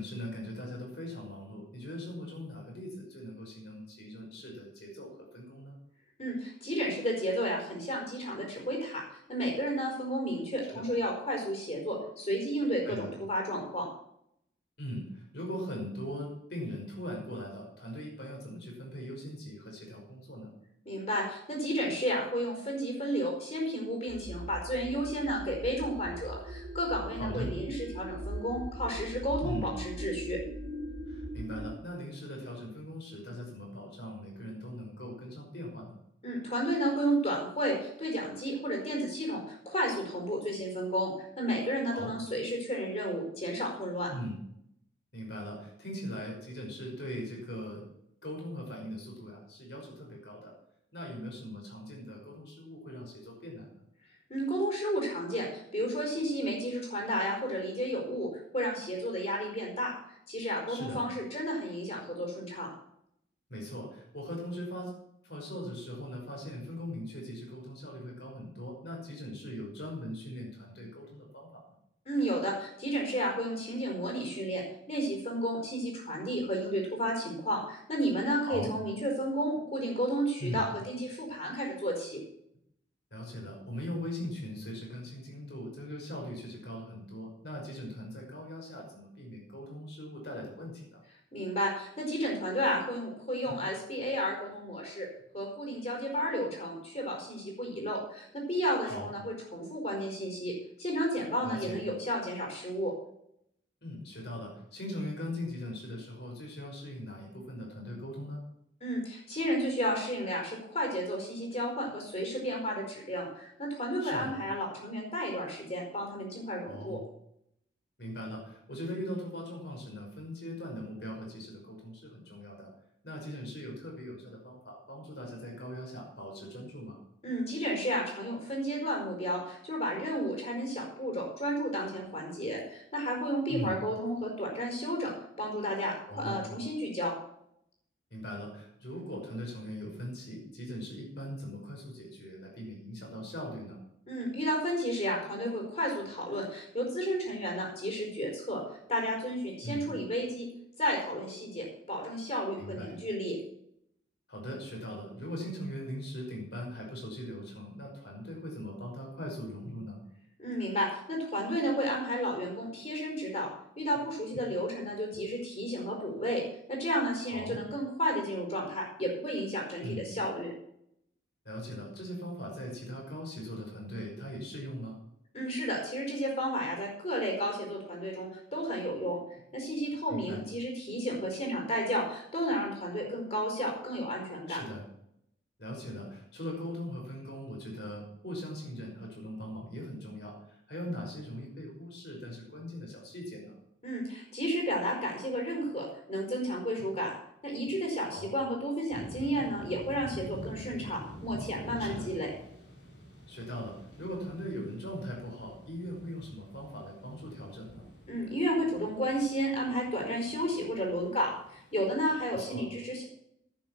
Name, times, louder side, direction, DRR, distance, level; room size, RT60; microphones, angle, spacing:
voice 1, 0.0-5.8 10.7-10.9 12.8-13.1 14.8-20.5 27.1-27.5 29.4-29.7 31.1-36.0 41.9-42.1 44.1-44.4 45.1-47.9 48.2-50.5 50.9-53.8 60.7-61.0 63.5-64.9 65.2-71.8 78.4-78.7 80.4-80.7 83.1-91.0 93.5-93.6 98.8-99.1 101.4-101.8 103.8-108.4 114.0-114.3 116.7-117.1 118.0-122.7 123.0-127.0 133.5-133.8 136.1-136.5 138.1-143.8 149.6-149.9 152.6-152.9 154.3-160.0 167.3-167.6 169.8-170.0 171.4-175.0 180.1-180.4 184.5-184.8 185.6-193.6 198.0-198.3 201.8-202.1 203.3-207.9 212.3-212.7, equal, 65° left, -1 dB, 5.8 m, -40 dB
voice 2, 6.2-9.0 9.3-13.9 20.8-30.4 36.2-44.1 54.3-59.9 60.3-62.7 72.1-82.2 91.3-95.1 95.3-102.9 108.8-117.0 127.2-135.1 135.4-137.1 144.1-148.6 148.9-150.5 150.8-153.4 160.4-166.4 166.7-170.5 175.3-179.2 179.5-184.6 193.8-197.1 197.4-202.3 208.1-213.0, equal, 35° left, 1 dB, 4.8 m, -32 dB
sound 1, 24.1-31.7, right 1 dB, 45° right, 1.4 m, -40 dB
sound 2, 198.9-212.2, equal, 85° left, 4.3 m, -48 dB
10.5 x 9.1 x 7.5 m, 0.73 s
head